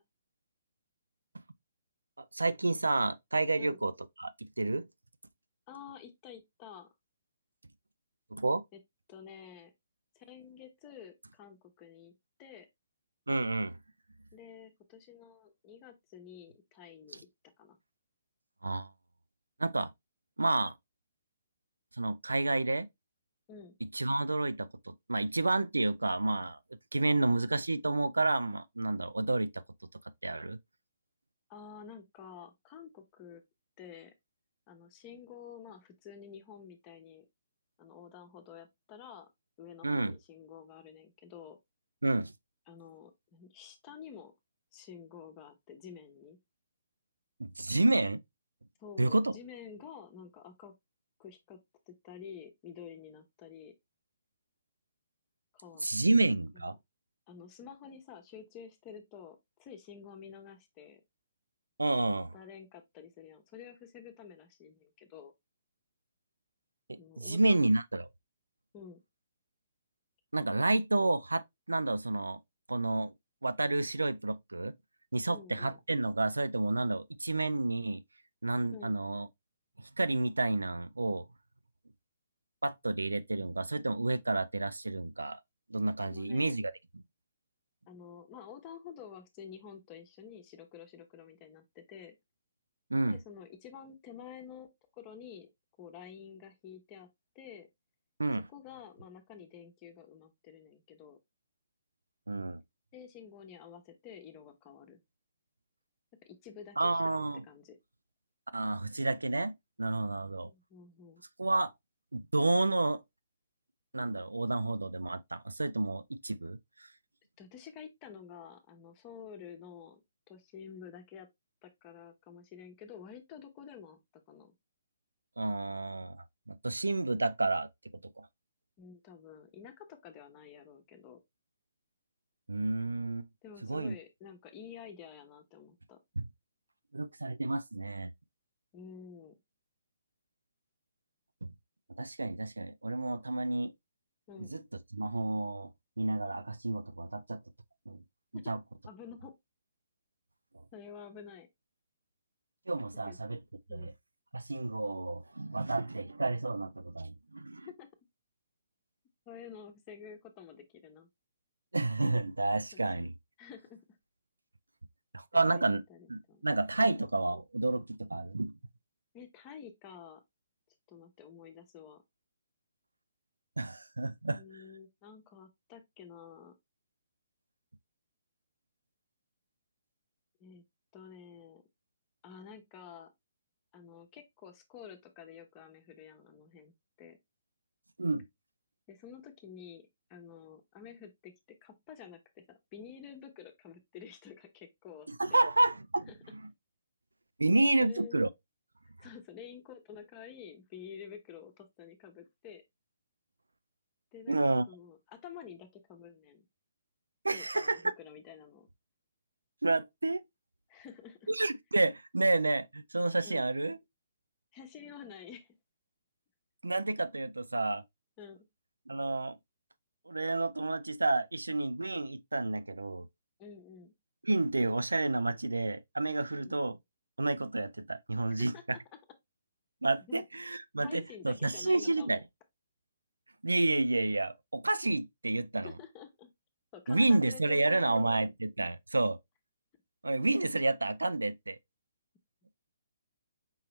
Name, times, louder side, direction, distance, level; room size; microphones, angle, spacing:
voice 1, 2.2-3.9 4.2-4.9 8.3-8.6 13.3-13.8 18.6-18.9 19.6-19.9 20.4-20.8 22.0-22.9 23.9-26.6 26.9-29.6 30.2-30.6 39.8-40.1 42.0-42.3 47.4-48.2 49.0-49.3 55.8-56.7 61.8-62.3 66.9-68.0 70.3-72.4 72.7-73.1 73.4-74.7 75.1-78.0 78.4-79.3 79.8-81.3 82.6-85.4 85.7-87.0 92.9-93.2 98.2-98.5 102.3-102.6 106.8-107.4 108.5-110.5 111.4-111.7 112.1-113.0 113.9-116.9 125.4-127.7 128.2-128.3 132.5-133.3 133.6-133.9 136.2-136.3 136.9-138.1 141.4-141.5 142.0-143.7 144.4-144.6 144.9-145.7 146.0-147.4 147.9-148.0 148.5-148.6 152.7-153.4 153.7-153.9 154.3-157.7 161.7-163.1 165.1-165.8 166.1-168.5 173.6-174.4 188.0-188.3 195.2-196.4 197.4-198.3 204.3-204.6 207.2-207.8 209.6-210.2 211.3-213.8 216.6-217.8 218.9-219.4 220.1-223.1 224.2-226.8 227.2-228.8 229.8-232.2 233.4-235.7 236.9-239.2 240.0-241.6, right 2 dB, 80° right, 0.4 m, -30 dB
voice 2, 5.7-6.9 8.7-8.8 9.1-9.7 10.1-12.1 12.4-12.7 14.3-17.2 17.6-17.8 23.5-23.8 31.5-33.4 33.8-34.1 34.7-37.3 37.8-39.3 39.6-41.6 42.7-44.3 44.7-46.4 48.8-50.7 51.2-51.6 51.9-53.7 55.5-56.2 56.6-56.8 57.3-61.0 61.9-65.3 67.0-67.7 68.7-69.0 75.3-75.8 78.7-79.0 86.0-86.6 87.9-92.2 93.1-94.7 95.0-95.5 95.8-97.1 97.3-97.7 98.5-101.2 102.9-105.0 106.2-107.8 110.5-111.2 117.4-120.0 120.3-121.3 121.6-124.5 128.8-131.2 133.4-136.0 138.7-139.4 144.3-144.5 148.3-148.4 148.9-149.3 150.7-151.5 152.9-153.2 153.7-153.9 157.6-157.9 159.3-161.1 162.7-162.8 163.4-163.8 165.3-166.4 166.8-167.0 169.1-170.2 170.9-172.0 174.3-176.5 180.4-180.6 180.9-181.6 182.2-183.1 183.7-187.2 188.9-195.4 196.1-196.2 197.8-198.2 199.0-202.6 204.1-206.4 207.3-208.7 210.7-211.3 213.2-213.4 214.5-215.5 218.2-218.5 223.4-223.9 226.4-226.6 228.4-228.8 230.1-230.3 230.8-232.2 235.6-236.3 236.7-238.1, left 7 dB, 30° left, 0.9 m, -50 dB
5.4 x 2.9 x 3.1 m
figure-of-eight pair, 130°, 0 cm